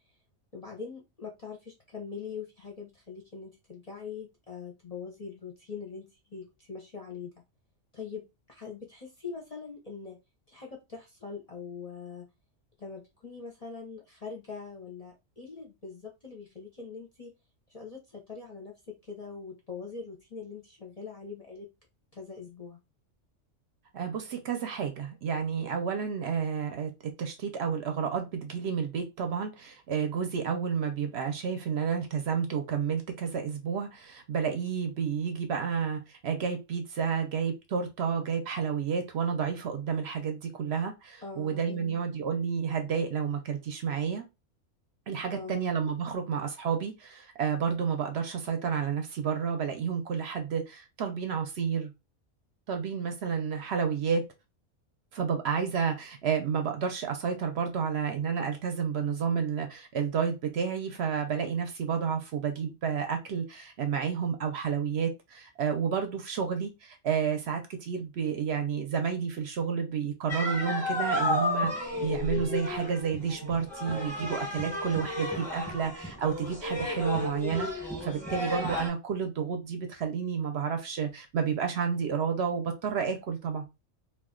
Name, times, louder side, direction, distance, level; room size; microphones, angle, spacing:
voice 1, 0.5-7.3 7.9-8.2 8.5-10.2 10.5-12.3 12.8-17.3 17.7-21.7 22.1-22.8 41.2-42.0 45.3-45.7, left 5 dB, 40° left, 0.6 m, -42 dB
voice 2, 23.9-26.9 27.2-44.2 45.1-51.9 52.7-54.2 55.1-83.7, right 6 dB, 65° right, 0.8 m, -30 dB
sound 1, 70.3-78.9, left 2 dB, ahead, 0.9 m, -32 dB
2.4 x 2.2 x 3.6 m
omnidirectional pair, 1.3 m